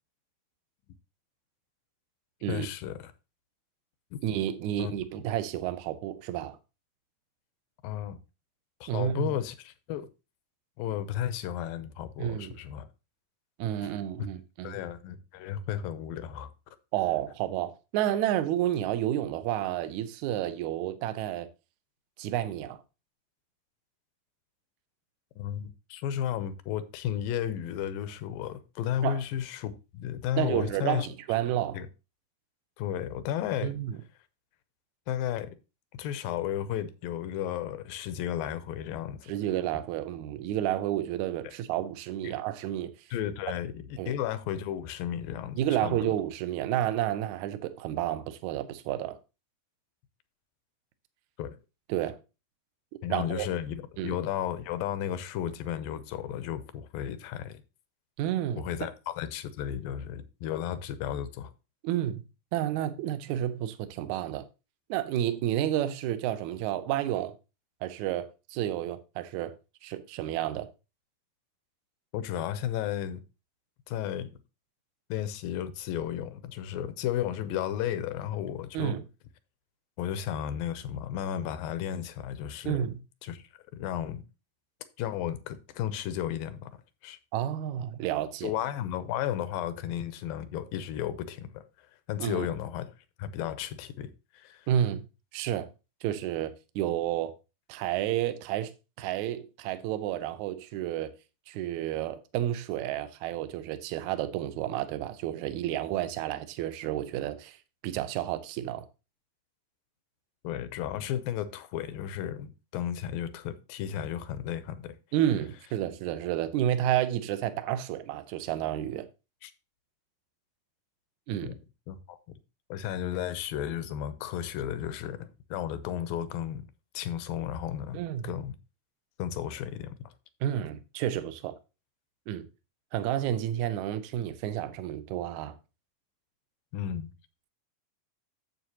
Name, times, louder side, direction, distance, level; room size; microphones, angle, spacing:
voice 1, 2.5-3.1 4.1-4.2 4.8-4.9 7.8-8.2 8.8-10.1 10.8-12.9 13.8-13.9 14.6-16.5 25.4-31.1 31.7-31.9 32.8-33.7 35.1-35.6 36.0-39.3 42.2-42.3 43.1-46.0 51.4-51.6 53.0-57.6 58.6-61.5 72.1-73.2 73.9-74.3 75.1-79.0 80.0-82.8 83.2-83.4 83.7-84.2 85.0-86.7 87.0-87.2 88.4-91.6 92.1-92.9 93.2-94.7 110.4-115.0 119.4-119.5 121.4-121.5 121.9-122.2 122.7-126.7 126.9-128.6 129.2-130.1 136.7-137.1, left 10 dB, 85° left, 2.5 m, -33 dB
voice 2, 4.2-6.6 8.9-9.3 12.2-12.6 13.6-14.8 16.9-21.5 22.2-22.8 29.0-29.2 30.4-31.8 33.6-34.0 39.3-42.9 44.0-44.2 45.6-49.2 51.9-52.2 53.1-53.5 54.0-54.2 58.2-58.7 61.8-62.2 62.5-64.5 64.9-67.3 67.8-69.6 69.8-70.7 78.7-79.1 82.7-83.0 87.3-88.5 92.2-92.5 94.7-95.0 95.3-95.7 96.0-97.3 97.7-98.7 99.0-101.1 101.5-107.6 107.8-108.9 115.1-119.1 121.3-121.6 127.9-128.3 130.4-131.6 132.3-132.5 132.9-135.6, right 12 dB, 75° right, 1.9 m, -30 dB
9.5 x 7.5 x 2.9 m
omnidirectional pair, 4.0 m